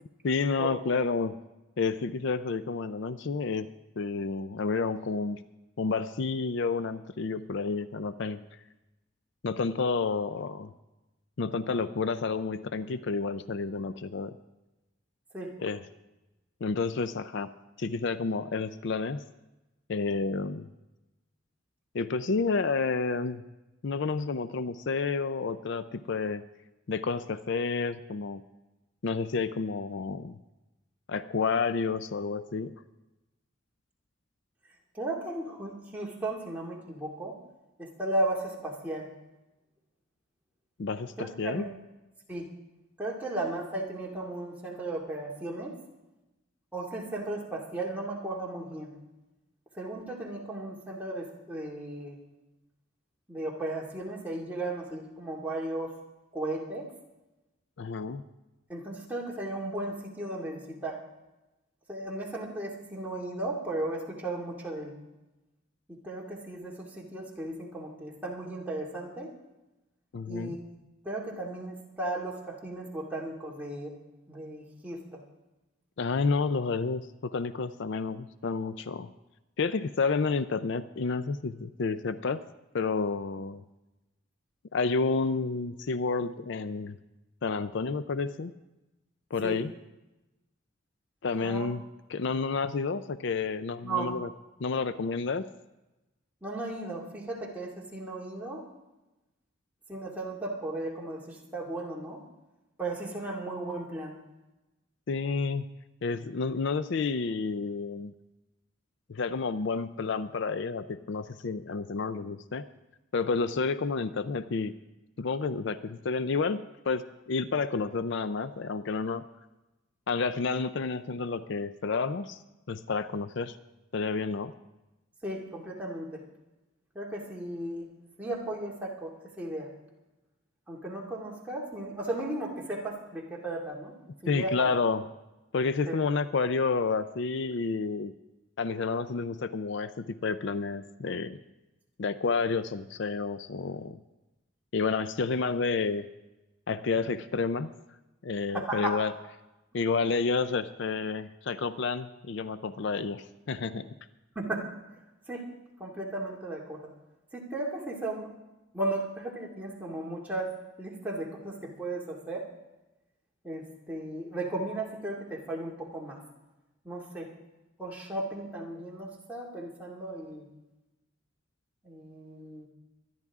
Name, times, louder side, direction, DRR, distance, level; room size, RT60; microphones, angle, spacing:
voice 1, 0.2-1.4 1.8-3.7 4.0-5.4 5.8-8.4 9.4-10.7 11.4-14.3 15.6-15.8 16.6-17.5 17.8-19.2 19.9-20.7 21.9-23.4 23.8-26.5 26.9-28.4 29.0-30.4 31.1-32.8 40.8-41.7 57.8-58.2 70.1-70.5 76.0-79.1 79.6-82.4 82.7-83.6 84.7-87.0 87.4-88.5 89.3-89.7 91.2-91.8 92.1-94.3 94.6-95.5 105.1-105.7 106.0-108.1 109.1-112.7 113.1-114.7 115.2-119.2 120.1-122.4 122.7-123.6 123.9-124.5 134.3-135.1 135.5-138.1 138.6-141.4 142.0-144.0 144.7-146.1 146.7-147.7 148.2-149.1 149.7-153.9, left 4 dB, 60° left, 13 dB, 0.5 m, -30 dB
voice 2, 34.9-37.4 37.8-39.1 41.2-41.7 42.3-42.5 43.0-45.8 46.7-49.0 49.7-52.2 53.3-56.0 56.3-56.9 58.7-61.0 61.9-64.9 66.0-69.3 70.3-74.0 74.3-75.2 89.4-89.6 91.4-91.7 93.8-94.1 96.4-98.6 99.9-102.2 102.8-104.1 125.2-126.1 126.9-127.9 128.2-129.7 130.7-133.9 134.2-134.7 135.9-136.0 148.5-149.0 154.4-154.7 155.3-155.4 155.8-156.8 157.3-158.3 158.7-160.5 160.8-162.5 163.4-166.2 166.8-167.3 167.8-170.4 171.8-172.7, right 2 dB, 10° right, -3 dB, 2.3 m, -35 dB
24.0 x 10.5 x 3.6 m, 1.0 s
head